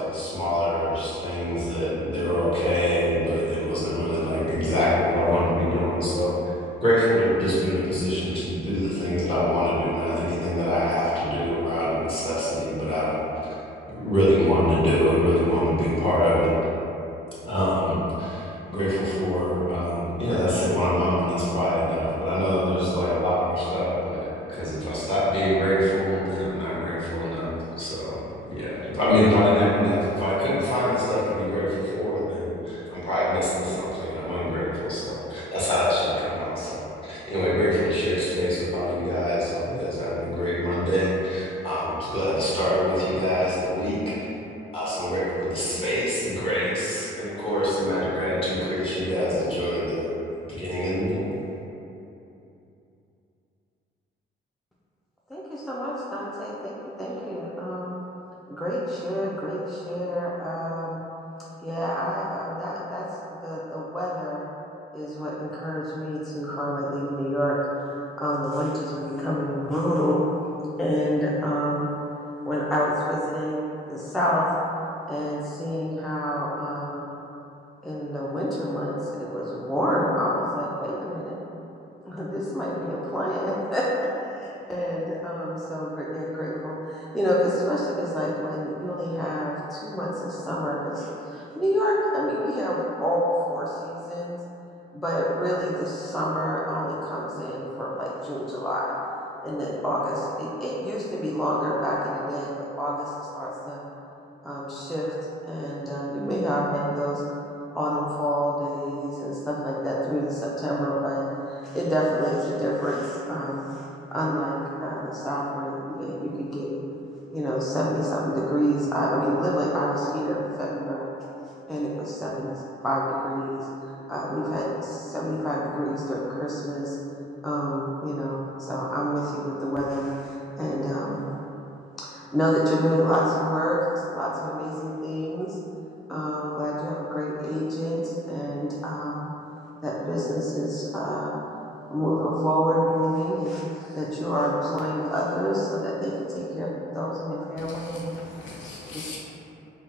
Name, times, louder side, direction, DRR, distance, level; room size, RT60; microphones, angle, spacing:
voice 1, 0.0-6.5 6.8-13.2 13.9-16.6 17.4-44.3 44.7-50.1 50.5-51.4, equal, 25° left, -10 dB, 1.2 m, -25 dB
voice 2, 55.3-58.0 58.5-61.0 61.6-63.1 63.4-64.4 64.9-70.2 70.8-72.0 72.5-74.5 75.1-77.1 77.8-81.4 82.1-94.4 94.9-98.9 99.4-103.8 104.4-105.1 105.5-107.2 107.7-116.7 117.3-121.1 121.7-127.0 127.4-131.2 132.0-135.6 136.1-139.3 139.8-141.3 141.9-146.7 146.9-148.1 148.9-149.2, equal, ahead, -6 dB, 0.3 m, -28 dB
voice 3, 147.7-149.2, left 3 dB, 70° left, -3 dB, 0.4 m, -40 dB
3.6 x 2.0 x 2.7 m, 2.8 s
cardioid pair, 90°, 20 cm